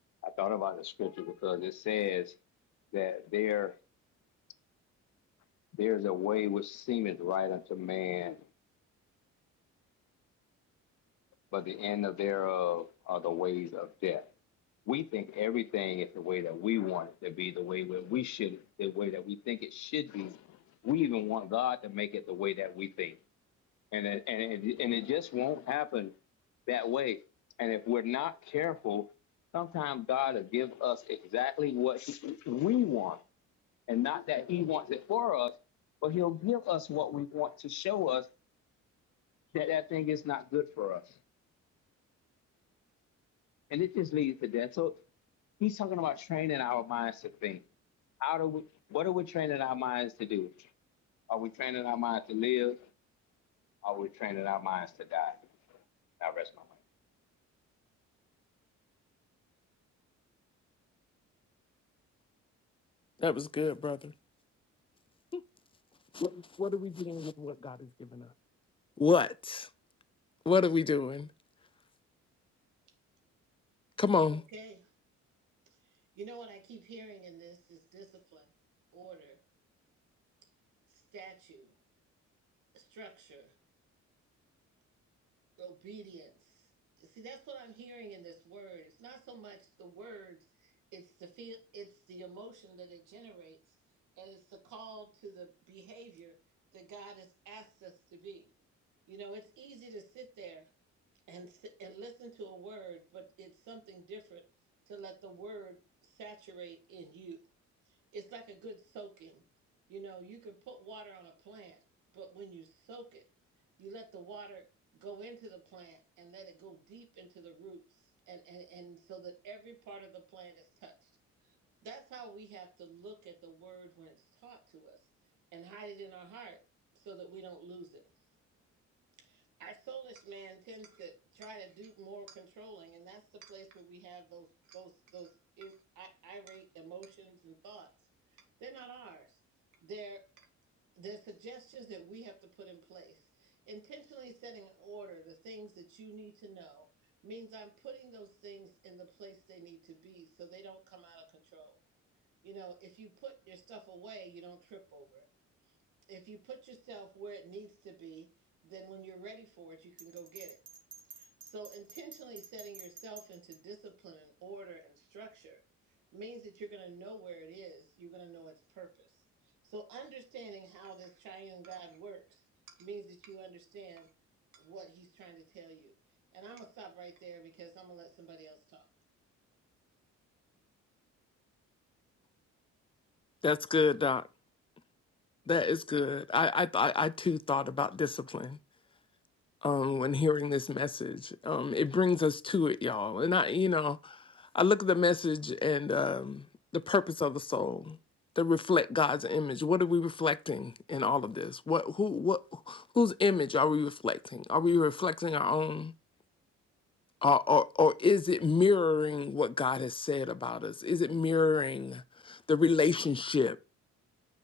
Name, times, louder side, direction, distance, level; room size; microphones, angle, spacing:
voice 1, 0.2-2.3 2.9-3.7 5.8-8.4 11.5-14.2 14.9-20.6 20.8-23.2 23.9-26.1 26.7-27.2 27.6-29.1 29.5-33.2 33.9-35.5 36.0-38.3 39.5-41.0 43.7-44.9 45.6-47.6 48.2-48.6 48.9-50.5 51.3-52.9 53.8-55.4 56.2-56.5, left 13 dB, 70° left, 0.7 m, -32 dB
voice 2, 63.2-64.1 65.3-65.4 66.1-68.3 69.0-69.7 70.5-71.3 74.0-74.4 183.4-184.2 185.5-188.6 189.6-194.2 194.5-196.5 196.7-198.0 198.4-205.9 207.2-213.6, left 4 dB, 20° left, 0.4 m, -29 dB
voice 3, 74.3-74.9 75.8-78.5 78.9-79.4 80.9-81.7 82.7-83.5 85.6-86.7 87.0-93.8 94.2-96.4 96.7-98.5 99.1-100.7 101.3-104.5 104.9-107.4 107.9-109.4 109.9-111.8 112.1-113.3 113.8-114.7 114.9-121.1 121.4-121.5 121.8-125.0 125.5-126.6 127.0-128.1 129.2-137.9 138.3-139.4 139.8-140.5 141.0-146.9 147.2-151.8 152.4-155.2 156.1-158.3 158.6-160.6 161.1-165.6 166.1-174.1 174.5-175.9 176.3-178.9, right 4 dB, 85° right, 2.1 m, -49 dB
Bell, 160.0-163.6, right 5 dB, 55° right, 2.3 m, -51 dB
6.5 x 5.2 x 3.9 m
cardioid pair, 90°, 30 cm